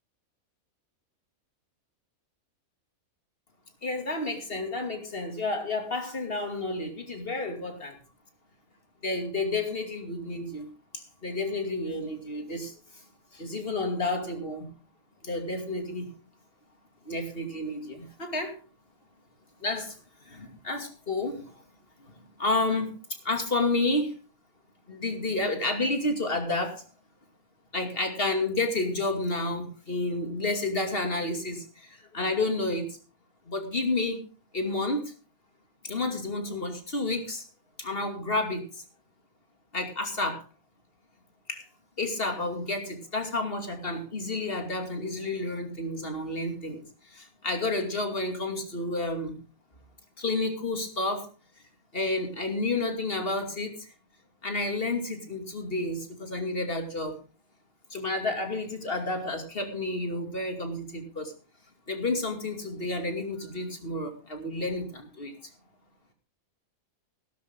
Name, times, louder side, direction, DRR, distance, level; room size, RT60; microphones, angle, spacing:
voice 1, 3.8-8.0 9.0-12.7 13.3-14.7 15.2-16.1 17.0-18.6 19.6-20.0 20.2-21.6 22.4-22.9 23.2-24.2 24.9-26.8 27.7-33.0 33.5-34.2 34.5-35.1 35.8-37.4 37.8-38.8 39.7-40.4 41.5-41.7 42.0-49.3 50.2-51.3 51.9-53.9 54.4-57.1 57.9-61.3 61.9-65.3, left 2 dB, 40° left, 5 dB, 2.7 m, -30 dB
16.5 x 12.5 x 3.7 m, 0.35 s
omnidirectional pair, 1.5 m